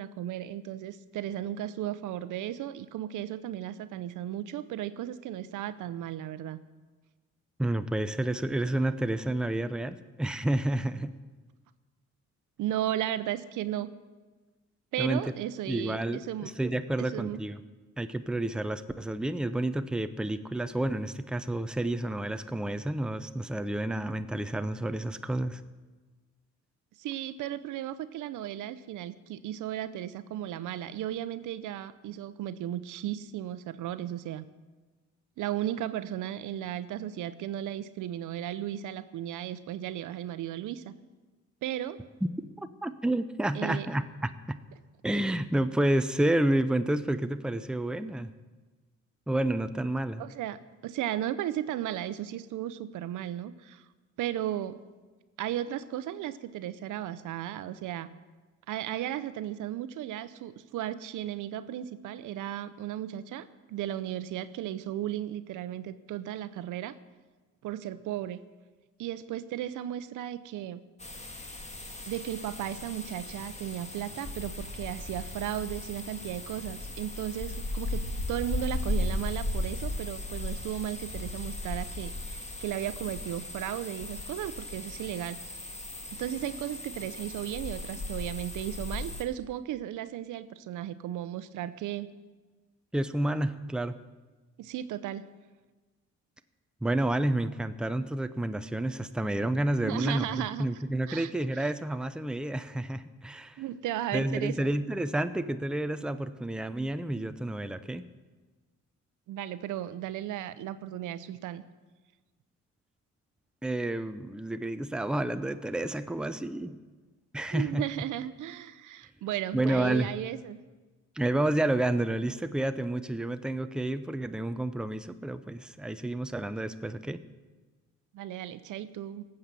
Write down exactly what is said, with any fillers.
a comer. Entonces Teresa nunca estuvo a favor de eso y como que eso también la satanizan mucho, pero hay cosas que no estaba tan mal, la verdad. No puede ser, eso- ¿eres una Teresa en la vida real? No, la verdad es que no, No me pero enter- eso y Igual eso, estoy de acuerdo eso es, contigo. Hay que priorizar las cosas bien y es bonito que películas, o bueno, en este caso series o novelas como esa, nos, nos ayuden a mentalizarnos sobre esas cosas. sí, pero el problema fue que la novela al final qui- hizo ver a Teresa como la mala y obviamente ella hizo, cometió muchísimos errores, o sea, la única persona en la alta sociedad que no la discriminó era Luisa, la cuñada, y después ella le baja el marido a Luisa. Pero eh, No puede ser, mi entonces, ¿por qué te parece buena? Bueno, no tan mala. O sea, o sea, no me parece tan mala, eso sí estuvo súper mal, ¿no? Pero hay otras cosas en las que Teresa era basada, o sea, a, a ella la satanizan mucho, ya su, su archienemiga principal era una muchacha de la universidad que le hizo bullying literalmente toda la carrera por ser pobre. Y después Teresa muestra de que, de que el papá de esta muchacha tenía plata, pero porque hacía fraudes y una cantidad de cosas. Entonces, como que todo el mundo la cogía en la mala por eso, pero pues no estuvo mal que Teresa mostrara que, que le había cometido fraude y esas cosas, porque eso es ilegal. Entonces hay cosas que Teresa hizo bien y otras que obviamente hizo mal, pero supongo que esa es la esencia del personaje, como mostrar que Que es humana, claro. sí, total. Bueno, vale, me encantaron tus recomendaciones, hasta me dieron ganas de verme una novela. No, no creí que dijera eso jamás en mi vida. Te vas a ver, Debe ser- Teresa. Sería interesante que tú le dieras la oportunidad a mi anime y yo a tu novela, ¿ok? Dale, pero dale la, la oportunidad al sultán. Eh, yo creí que estábamos hablando de Teresa, ¿cómo así? Bueno, Bueno, ahí, ahí vale. ves. Ahí vamos dialogándolo, listo, cuídate mucho. Yo me tengo que ir porque tengo un compromiso, pero pues ahí seguimos hablando después, ¿ok? Dale, dale, chaito.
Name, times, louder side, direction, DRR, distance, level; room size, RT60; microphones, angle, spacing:
voice 1, 0.0-6.6 12.6-13.9 14.9-16.5 17.0-17.4 27.0-34.4 35.4-40.9 41.6-42.0 43.5-43.9 50.2-53.8 54.2-54.8 55.4-58.1 58.7-66.9 67.6-68.4 69.0-70.8 72.1-85.4 86.2-92.1 94.6-95.2 99.8-100.7 101.1-101.3 101.6-101.7 103.6-104.7 107.2-107.3 109.3-111.6 117.5-120.6 128.1-129.2, right 12 dB, 80° right, 13 dB, 0.7 m, -35 dB
voice 2, 7.6-11.1 15.0-15.2 15.7-17.6 18.0-25.6 42.6-44.0 44.5-44.6 45.0-48.3 49.3-50.2 92.9-94.0 96.8-103.6 104.1-108.0 113.6-116.8 117.3-117.9 119.5-120.1 121.2-127.2, right 1 dB, 5° right, 10 dB, 0.7 m, -30 dB
sound 1, 71.0-89.2, left 2 dB, 20° left, 1.9 m, -37 dB
18.5 x 7.9 x 6.8 m, 1.3 s
cardioid pair, 90°, 30 cm